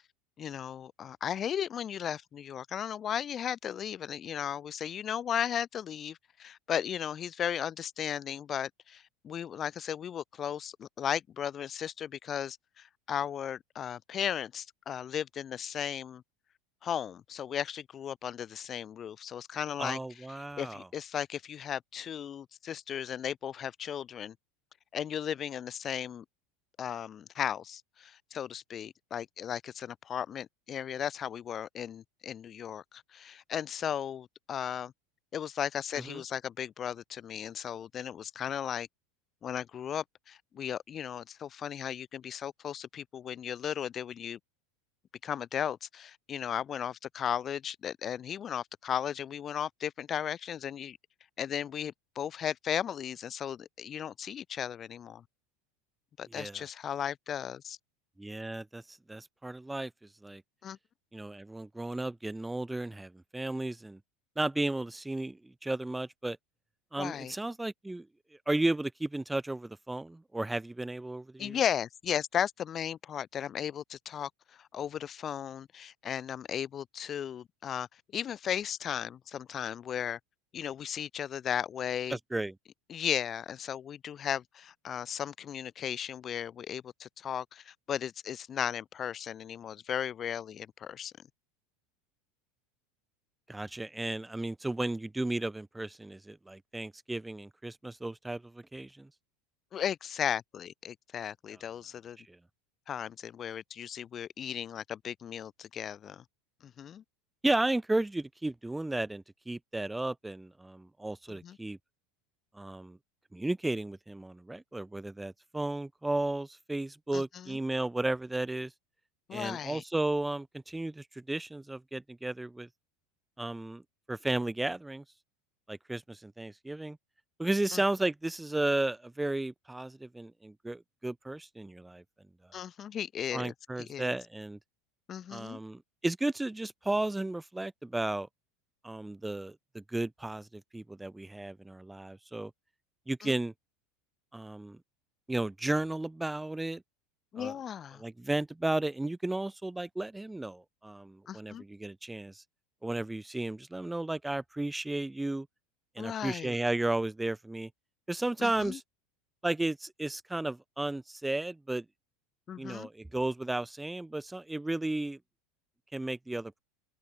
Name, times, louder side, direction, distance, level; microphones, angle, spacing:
voice 1, 0.4-16.2 16.8-20.0 20.6-24.3 24.9-26.2 26.8-34.9 35.3-38.9 39.4-44.4 45.2-51.0 51.4-55.2 56.2-57.8 60.6-60.8 67.0-67.3 71.4-74.3 74.6-77.9 78.1-80.2 80.5-82.2 82.9-91.1 99.7-102.2 102.9-106.2 106.6-107.0 111.3-111.6 117.1-117.6 119.3-119.8 127.7-127.8 132.5-134.1 135.1-135.6 143.2-143.3 147.3-148.0 151.3-151.6 156.0-156.6 158.4-158.8 162.5-162.9, left 9 dB, 35° left, 4.4 m, -36 dB
voice 2, 19.8-20.9 36.0-36.2 56.3-56.6 58.2-58.8 59.1-59.9 60.2-60.4 61.1-64.0 64.3-66.4 66.9-68.1 68.5-71.6 82.1-82.5 93.5-99.1 102.3-102.4 107.4-111.8 112.5-113.0 113.3-118.7 119.3-122.7 123.4-123.8 124.1-125.0 125.7-127.0 127.4-132.0 133.3-134.6 135.3-138.3 138.8-142.5 143.1-143.5 144.3-144.8 145.3-146.8 147.4-147.5 148.0-152.4 152.8-155.5 155.9-157.7 158.1-158.8 159.4-161.8 162.6-165.2 165.9-166.6, right 2 dB, 10° right, 3.3 m, -34 dB
hypercardioid pair, 95°, 0 cm